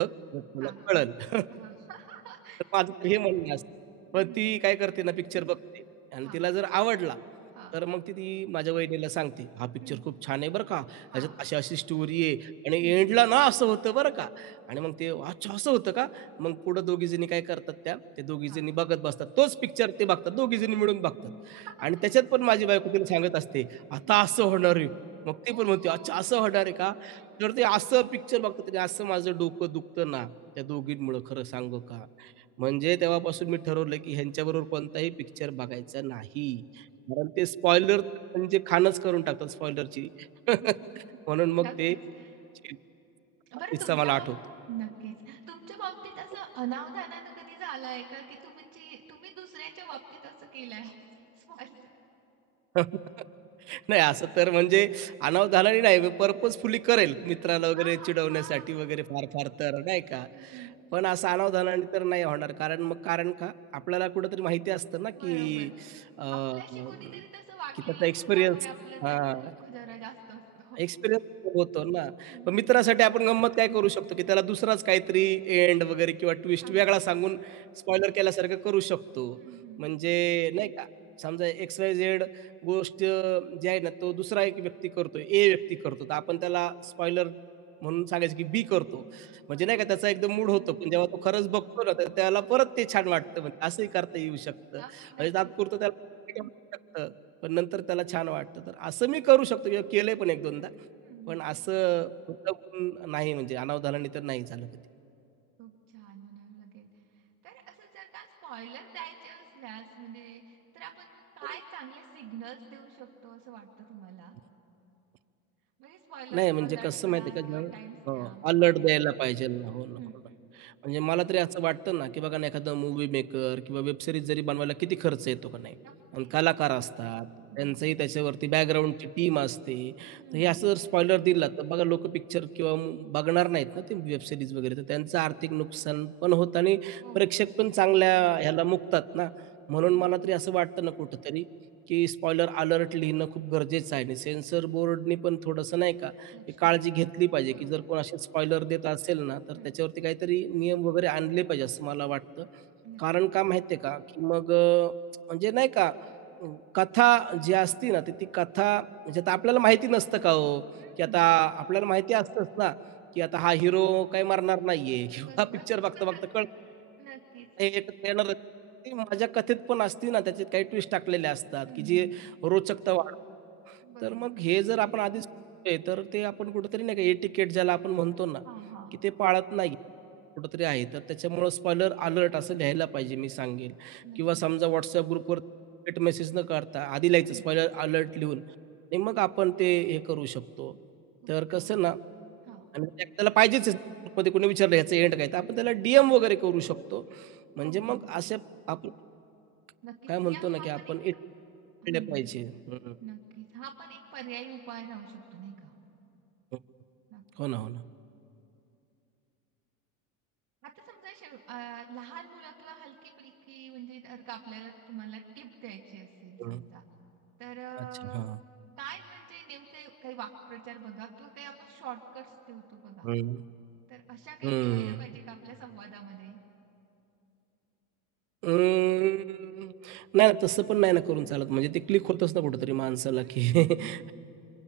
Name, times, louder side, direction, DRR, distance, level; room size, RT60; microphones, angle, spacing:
voice 1, 0.0-1.5 2.7-3.6 4.1-5.8 6.1-7.2 7.7-21.1 21.5-24.9 25.2-30.3 30.6-32.3 32.6-38.1 38.3-40.8 41.3-42.0 42.6-42.8 43.9-44.2 52.7-53.0 53.7-65.7 66.2-66.6 68.0-68.6 69.0-69.4 70.8-79.4 79.8-80.9 81.2-82.3 82.6-87.4 87.8-94.8 95.2-95.9 96.3-96.5 96.9-97.1 97.4-100.7 101.3-104.7 116.3-117.7 118.1-120.0 120.6-125.7 126.1-127.3 127.6-139.3 139.7-141.5 141.9-152.5 153.0-154.9 155.3-155.9 156.4-160.6 161.0-162.8 163.2-166.5 167.6-168.3 168.8-173.2 174.0-175.3 175.6-178.4 179.0-179.8 180.4-185.4 185.9-188.4 188.9-190.8 191.3-192.0 192.7-192.9 193.2-193.8 194.2-197.3 197.6-198.9 200.1-201.1 201.9-203.0 207.4-207.8 216.4-216.6 218.1-218.4 223.0-223.4 224.4-225.0 228.4-234.1, right 18 dB, 80° right, 19 dB, 0.8 m, -27 dB
voice 2, 1.5-2.6 4.0-4.6 6.2-6.4 7.5-7.8 9.8-10.0 11.1-11.4 12.8-13.0 18.5-18.7 21.5-22.1 23.9-24.1 25.5-26.1 27.1-27.5 41.6-42.4 43.5-44.3 44.7-51.1 51.3-51.9 56.4-56.5 57.8-58.7 60.2-60.8 65.1-65.8 66.3-70.8 72.2-72.7 76.6-76.8 79.4-79.9 89.5-89.9 90.5-90.8 94.6-95.5 101.0-101.4 105.6-111.1 111.4-114.3 115.8-118.9 119.5-119.6 119.9-120.3 125.8-126.3 127.5-127.9 130.2-130.6 137.0-137.5 139.8-140.1 146.3-146.9 147.5-147.9 149.5-149.8 152.8-153.3 160.8-161.3 165.2-166.2 167.0-167.5 171.6-172.2 173.8-174.3 178.4-179.0 184.0-184.4 187.2-187.4 191.2-191.8 192.4-192.6 197.6-198.1 199.8-200.9 201.8-202.3 203.0-205.7 207.1-207.2 207.5-207.7 210.6-216.8 217.4-218.2 218.8-223.1 223.9-226.4 233.2-233.9, right 10 dB, 50° right, -2 dB, 2.3 m, -44 dB
26.5 x 25.0 x 8.8 m, 2.8 s
supercardioid pair, 100°, 44 cm